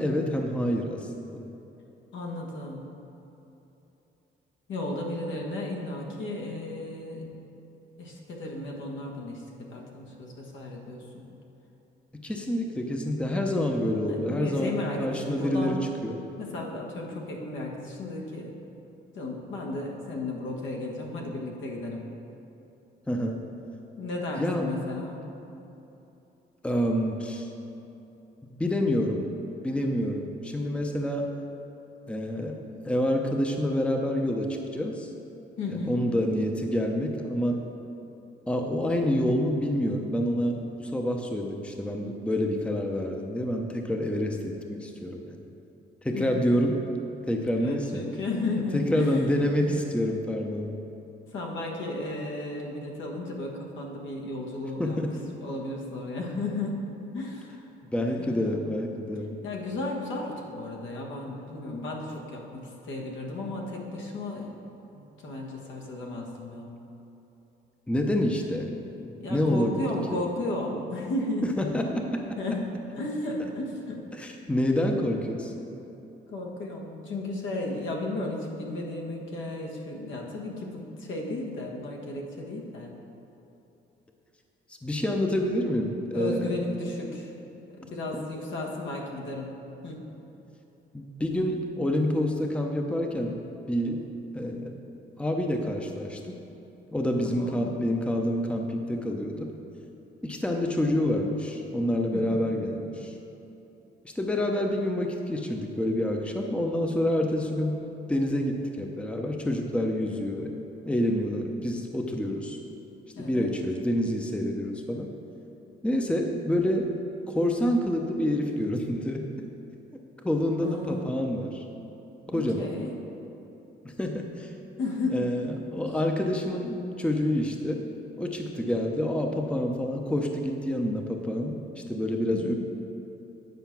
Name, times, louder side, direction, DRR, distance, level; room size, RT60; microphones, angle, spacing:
voice 1, 0.0-1.4 12.1-16.3 23.1-23.4 24.4-24.8 26.6-27.5 28.6-29.3 29.6-31.3 32.1-35.1 35.7-37.6 38.5-45.4 46.0-46.8 47.3-48.1 48.7-50.8 54.8-55.2 57.9-59.4 67.9-68.7 69.0-70.2 71.4-72.4 74.1-75.6 84.8-86.6 88.1-88.2 90.9-93.4 93.7-94.0 94.3-94.7 95.2-96.4 96.9-99.5 100.2-103.1 104.0-107.8 108.1-110.5 110.9-112.6 113.2-115.1 115.8-116.9 117.3-119.2 120.2-121.6 122.3-122.7 124.0-124.5 125.1-127.8 128.2-132.5, left 1 dB, 5° left, 2 dB, 0.7 m, -28 dB
voice 2, 2.1-2.9 4.7-7.3 8.0-11.3 13.5-13.8 14.1-15.8 16.4-18.6 19.1-22.0 24.0-25.5 35.6-36.1 46.1-46.6 47.6-49.8 51.3-57.6 58.2-58.6 59.4-64.6 64.9-66.8 69.2-71.5 72.4-74.0 76.3-82.9 86.1-87.3 87.7-89.5 89.8-90.0 97.2-97.7 102.1-102.5 113.2-113.6 120.6-121.1 122.3-122.9 124.8-125.2 132.3-132.5, left 2 dB, 75° left, -1 dB, 1.4 m, -34 dB
9.1 x 4.6 x 5.9 m, 3.0 s
cardioid pair, 90°, 20 cm